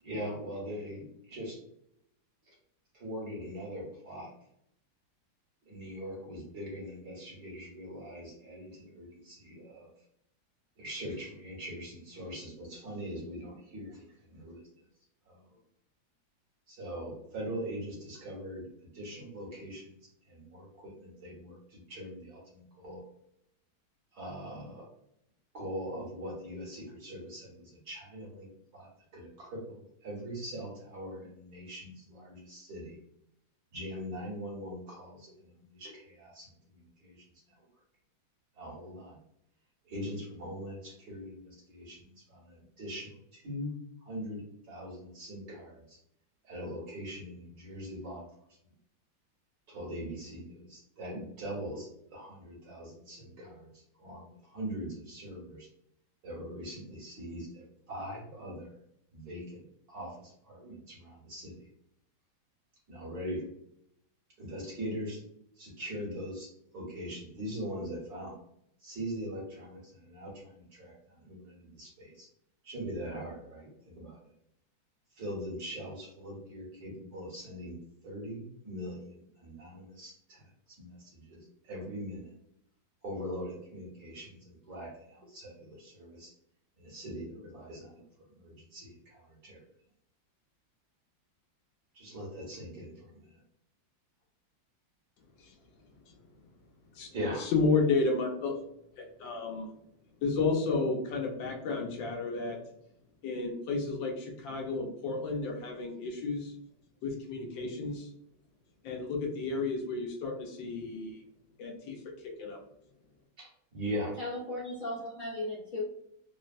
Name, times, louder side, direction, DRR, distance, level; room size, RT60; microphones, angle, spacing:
voice 1, 0.0-1.6 2.5-2.6 2.9-4.3 5.7-9.9 10.8-14.7 15.3-15.6 16.7-23.0 24.1-24.9 25.5-33.0 33.7-37.6 38.6-39.2 39.9-43.7 44.0-46.0 46.4-48.3 49.7-55.7 56.2-58.7 59.1-61.7 62.9-63.4 64.4-65.2 65.6-68.4 68.8-72.3 72.6-74.3 75.1-77.8 78.0-82.3 83.0-86.3 86.8-88.0 88.3-89.6 91.9-93.4 97.1-97.5 113.4-114.2, equal, 55° right, -5 dB, 1.7 m, -42 dB
voice 2, 97.4-98.6 99.0-99.7 100.2-102.6 103.2-106.5 107.0-108.1 108.8-111.2 111.6-112.0 112.2-112.6, left 4 dB, 80° left, 1 dB, 1.4 m, -32 dB
voice 3, 114.2-115.8, left 2 dB, 55° left, -6 dB, 1.0 m, -36 dB
4.0 x 2.0 x 2.5 m, 0.74 s
omnidirectional pair, 2.1 m